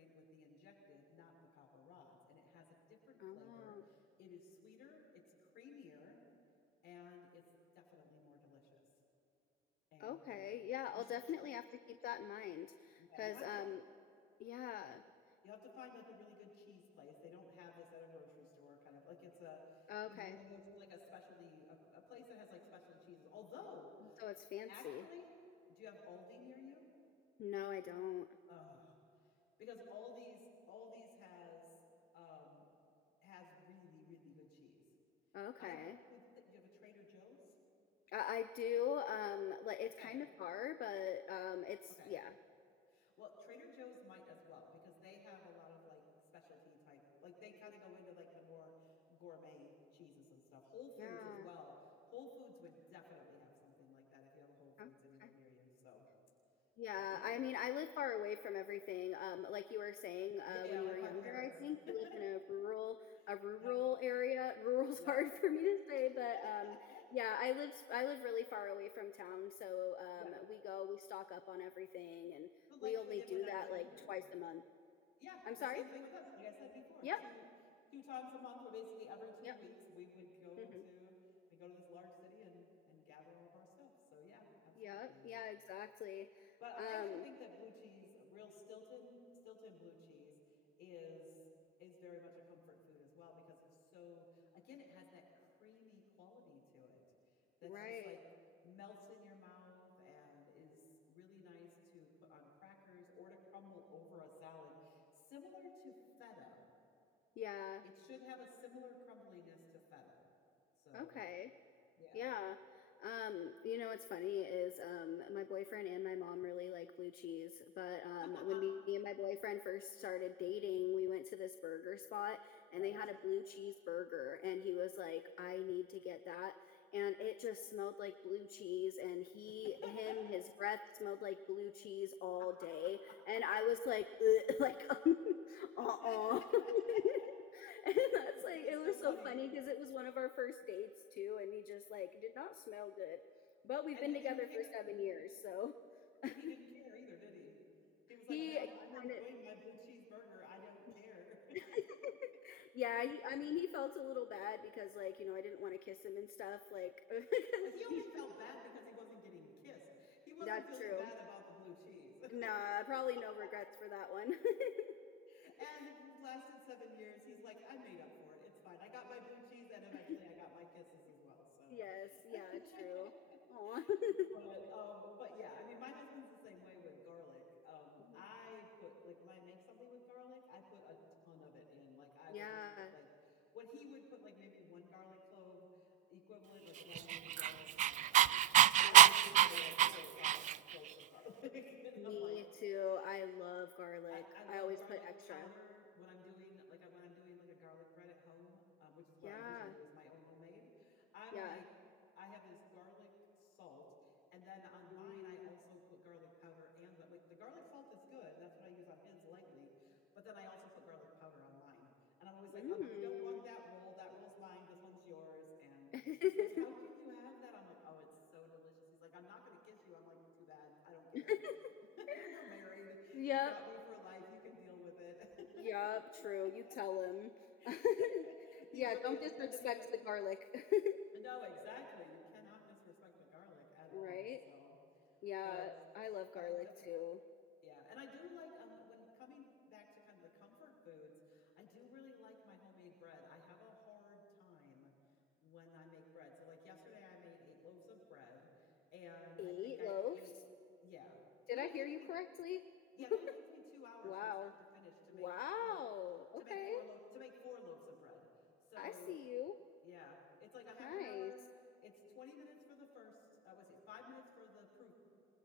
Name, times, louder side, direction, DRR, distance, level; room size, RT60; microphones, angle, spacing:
voice 1, 0.0-6.2 6.8-7.4 7.7-8.8 9.9-10.5 10.9-11.4 13.0-13.6 14.8-14.9 15.4-24.3 24.7-25.3 25.7-26.9 28.5-28.9 29.6-30.4 30.7-31.7 32.1-32.7 33.2-34.8 35.6-35.8 36.1-37.4 40.0-40.1 42.0-42.1 42.9-46.0 46.3-56.1 57.0-57.4 60.5-61.5 61.9-62.2 63.6-63.8 65.0-65.2 66.3-67.0 70.2-70.3 72.7-74.1 75.2-77.4 77.9-81.1 81.5-85.3 86.6-89.2 89.4-90.3 90.8-91.3 91.8-93.6 93.9-97.0 97.6-98.2 98.6-100.8 101.1-105.0 105.3-106.6 107.8-110.2 110.8-111.2 112.0-112.3 118.2-118.7 122.7-123.0 129.8-130.2 132.4-132.5 135.8-137.3 138.3-138.4 138.8-139.4 143.9-145.1 146.3-147.5 148.1-151.6 152.8-153.1 157.6-162.5 162.9-163.7 165.3-173.4 173.6-181.0 181.2-188.4 188.7-192.4 192.8-193.2 194.1-201.7 202.2-203.1 203.4-211.9 212.2-215.9 216.4-221.3 222.0-226.0 226.4-227.0 227.6-227.8 228.2-229.9 231.1-234.8 235.4-235.7 236.3-236.9 237.6-244.9 245.4-250.3 250.8-251.2 251.5-252.1 253.0-255.3 255.6-255.8 256.4-258.3 258.7-259.2 259.8-261.4 261.8-264.9, left 5 dB, 75° left, -1 dB, 6.4 m, -55 dB
voice 2, 3.2-3.8 10.0-13.8 14.4-15.0 19.9-20.4 24.2-25.0 27.4-28.3 35.3-36.0 38.1-42.3 51.0-51.5 54.8-54.9 55.2-55.3 56.8-66.7 67.1-72.5 72.8-74.6 75.5-75.8 77.0-77.2 79.4-79.5 80.6-80.8 84.8-87.2 97.6-98.2 107.4-107.8 110.9-111.5 112.1-133.0 133.3-137.2 137.5-143.2 143.6-145.7 146.2-146.5 148.3-148.7 148.9-149.2 151.5-158.0 160.5-161.1 162.3-164.9 171.7-173.1 173.5-174.3 182.3-182.9 188.8-189.1 192.0-194.2 194.5-195.5 199.2-199.7 201.3-201.6 204.9-205.5 212.5-213.4 215.9-216.7 221.1-221.6 222.1-222.4 223.1-223.5 225.6-228.2 228.7-229.8 230.1-231.0 233.9-234.4 235.2-237.2 249.4-250.2 251.5-252.6 253.1-253.2 254.0-254.5 255.1-256.8 258.8-259.5 260.8-261.3, left 11 dB, 60° left, 11 dB, 0.7 m, -41 dB
Dog, 186.9-190.7, right 11 dB, 45° right, 0.4 m, -27 dB
27.5 x 23.0 x 4.5 m, 2.6 s
cardioid pair, 110°, 17 cm